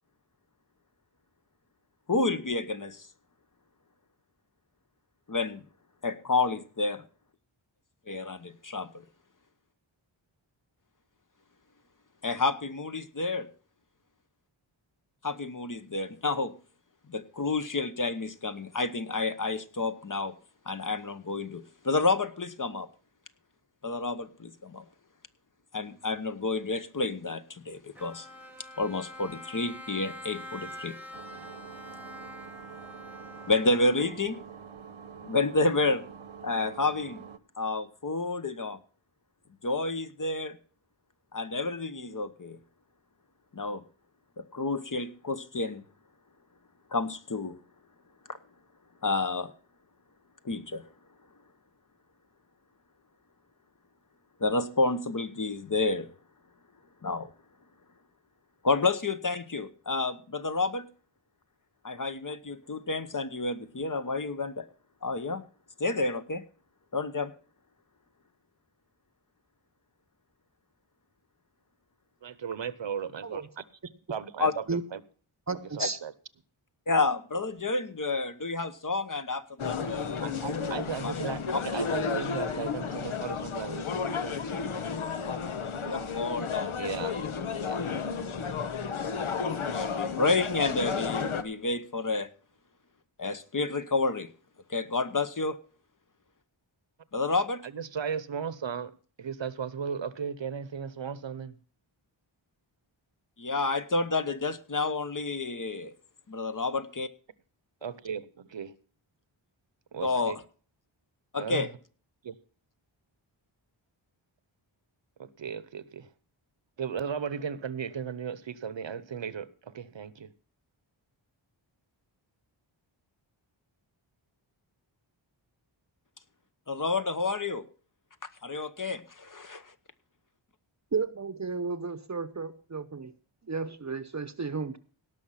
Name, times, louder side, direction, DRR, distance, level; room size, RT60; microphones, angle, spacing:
voice 1, 2.1-3.1 5.3-5.6 6.0-7.0 8.1-8.9 12.2-13.5 15.2-16.5 17.1-20.4 20.7-22.9 23.8-24.8 25.7-28.3 28.8-31.0 33.5-34.4 35.2-36.0 36.4-37.2 37.6-38.8 39.6-40.6 41.3-42.6 43.5-43.8 44.4-45.8 46.9-47.6 49.0-49.5 50.4-50.8 54.4-56.1 57.0-57.3 58.6-60.9 61.8-64.7 65.0-65.4 65.8-66.4 66.9-67.3 74.4-74.5 76.9-80.3 81.0-81.6 85.9-86.7 89.7-92.3 93.2-94.3 94.7-95.6 97.1-97.7 103.4-105.9 106.3-107.1 110.0-110.4 111.3-111.7 126.7-127.7 128.4-129.6, left 3 dB, 40° left, 10 dB, 1.1 m, -30 dB
Bowed string instrument, 28.0-34.4, left 1 dB, 5° right, 1.2 m, -45 dB
sound 1, 31.1-37.4, right 7 dB, 85° right, 1.2 m, -46 dB
voice 2, 72.2-73.6 74.1-75.0 75.8-76.1 80.2-81.4 81.6-83.9 84.2-84.4 85.8-85.9 86.8-87.2 87.6-87.9 97.7-98.9 99.2-101.5 107.8-108.7 109.9-110.4 111.3-111.6 112.2-112.3 115.2-116.1 116.8-120.3, right 7 dB, 65° right, 17 dB, 0.9 m, -36 dB
voice 3, 75.5-76.0 130.9-133.1 133.4-134.8, right 4 dB, 35° right, 13 dB, 0.8 m, -33 dB
sound 2, 79.6-91.4, left 5 dB, 80° left, 1.3 m, -32 dB
17.5 x 6.4 x 5.7 m, 0.41 s
wide cardioid pair, 80°, 48 cm